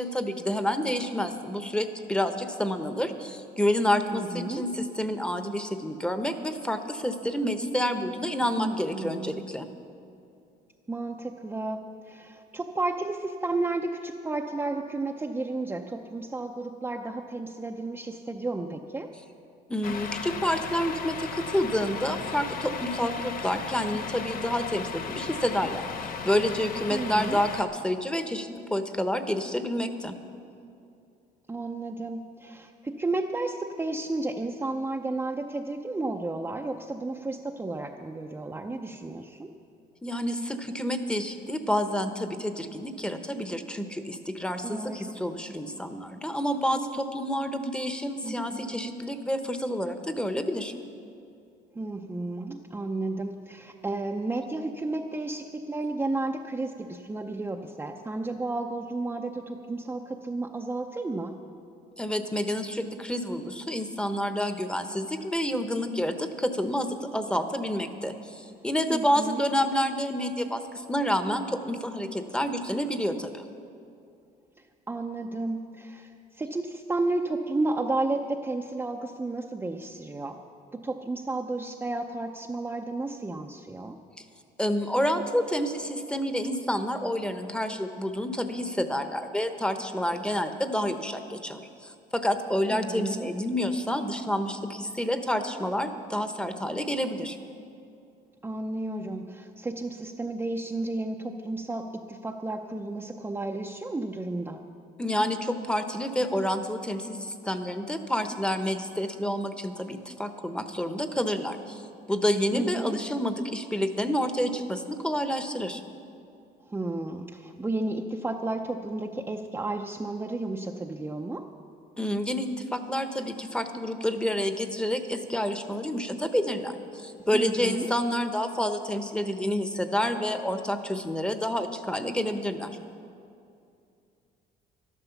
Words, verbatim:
Tabii ki de hemen değişmez. Bu süreç birazcık zaman alır. Güvenin Hı artması için hı. sistemin adil işlediğini görmek ve farklı seslerin mecliste yer bulduğuna inanmak gerekir öncelikle. Mantıklı. Çok partili sistemlerde küçük partiler hükümete girince toplumsal gruplar daha temsil edilmiş hissediyor mu peki? Imm, küçük partiler hükümete katıldığında farklı toplumsal gruplar kendini tabii daha temsil edilmiş hissederler. Böylece Hı hükümetler hı. daha kapsayıcı ve çeşitli politikalar geliştirebilmekte. Anladım. Hükümetler sık değişince insanlar genelde tedirgin mi oluyorlar yoksa bunu fırsat olarak mı görüyorlar? Ne düşünüyorsun? Yani sık hükümet değişikliği bazen tabii tedirginlik yaratabilir. Çünkü istikrarsızlık Doğru. hissi oluşur insanlarda. Ama bazı toplumlarda bu değişim Hı hı. siyasi çeşitlilik ve fırsat olarak da görülebilir. Hı hı, anladım. Eee, medya hükümet değişikliklerini genelde kriz gibi sunabiliyor bize. Sence bu algı uzun vadede toplumsal katılımı azaltır mı? Evet, medyanın sürekli kriz vurgusu insanlarda güvensizlik ve yılgınlık yaratıp katılımı azalt- azaltabilmekte. Yine Hı de bazı hı. dönemlerde medya baskısına rağmen toplumsal hareketler güçlenebiliyor tabii. Anladım. Seçim sistemleri toplumda adalet ve temsil algısını nasıl değiştiriyor? Bu toplumsal barış veya tartışmalarda nasıl yansıyor? Im, Orantılı temsil sistemiyle insanlar oylarının karşılık bulduğunu tabii hissederler ve tartışmalar genellikle daha yumuşak geçer. Fakat Hı oylar temsil hı. edilmiyorsa dışlanmışlık hissiyle tartışmalar daha sert hale gelebilir. Anlıyorum. Seçim sistemi değişince yeni toplumsal ittifaklar kurulması kolaylaşıyor mu bu durumda? Yani çok partili ve orantılı temsil sistemlerinde partiler mecliste etkili olmak için tabii ittifak kurmak zorunda kalırlar. Bu da Hı yeni ve hı. alışılmadık işbirliklerinin ortaya çıkmasını kolaylaştırır. Hmm. Bu yeni ittifaklar toplumdaki eski ayrışmaları yumuşatabiliyor mu? Hmm, Yeni ittifaklar tabii ki farklı grupları bir araya getirerek eski ayrışmaları yumuşatabilirler. Hı Böylece hı. insanlar daha fazla temsil edildiğini hisseder ve ortak çözümlere daha açık hale gelebilirler.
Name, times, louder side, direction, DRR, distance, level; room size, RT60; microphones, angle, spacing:
voice 1, 0.0-9.7 19.7-30.2 40.0-50.7 62.0-73.4 84.6-97.4 105.0-111.8 112.1-115.8 122.0-132.8, equal, 5° left, 8 dB, 0.9 m, -29 dB
voice 2, 4.1-4.6 8.5-9.5 10.9-19.1 26.9-27.4 31.5-39.5 44.6-45.2 48.2-48.9 51.7-61.4 68.9-69.4 74.6-80.4 80.7-84.0 92.7-93.3 98.4-104.6 112.5-113.0 116.6-121.5 127.3-127.9, right 2 dB, 15° right, 1 dB, 0.6 m, -32 dB
Truck, 19.8-27.6, left 5 dB, 55° left, 0.9 m, -36 dB
12.0 x 12.0 x 7.1 m, 2.5 s
cardioid pair, 110°, 17 cm